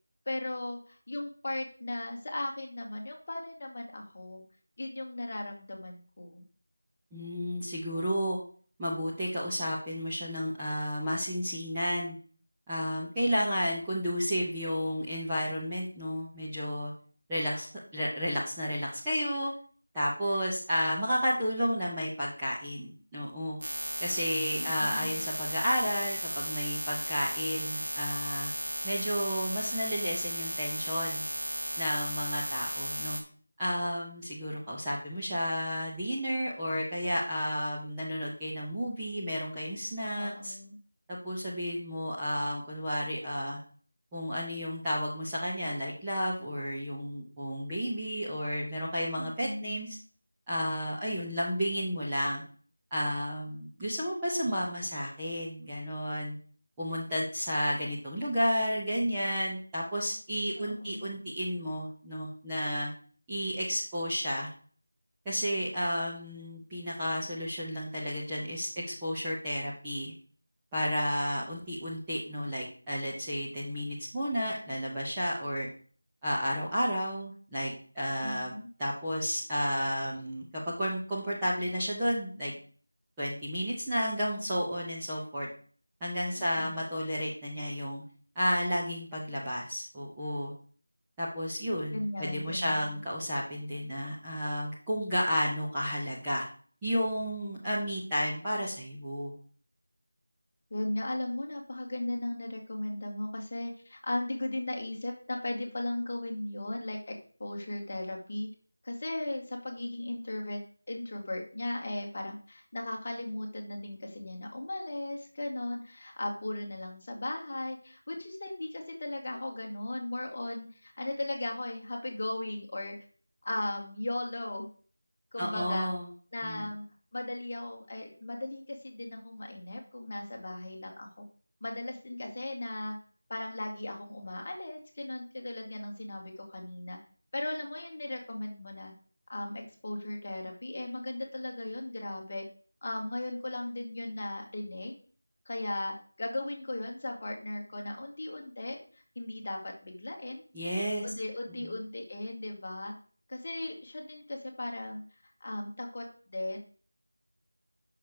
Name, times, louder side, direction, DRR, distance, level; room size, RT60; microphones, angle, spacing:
voice 1, 0.3-4.4 4.8-6.4 24.6-25.1 40.1-40.8 49.2-49.7 60.6-61.1 78.2-78.7 86.4-86.8 91.9-93.0 100.7-108.5 108.8-110.6 110.9-122.9 123.4-124.7 125.3-125.9 126.3-126.8 127.1-131.1 131.6-133.0 133.3-137.0 137.3-138.9 139.3-142.4 142.8-144.9 145.5-148.8 149.1-150.4 151.0-152.9 153.3-155.0 155.4-156.6, left 1 dB, 25° left, 1 dB, 1.1 m, -37 dB
voice 2, 7.1-8.4 8.8-12.2 12.7-16.9 17.3-17.7 17.9-19.5 19.9-23.6 24.0-28.5 28.8-31.2 31.8-33.2 33.6-40.5 41.1-43.6 44.1-50.0 50.5-52.4 52.9-56.4 56.8-62.9 63.3-64.5 65.2-70.1 70.7-75.7 76.2-78.5 78.8-82.6 83.2-85.5 86.0-88.0 88.3-90.5 91.2-96.5 96.8-99.3 125.4-126.1 126.4-126.7 150.5-151.0 151.6-151.7, equal, 5° right, -11 dB, 0.6 m, -32 dB
sound 1, 23.6-33.2, right 1 dB, 45° right, 1.8 m, -35 dB
6.4 x 5.8 x 4.8 m, 0.43 s
figure-of-eight pair, 180°, 0 cm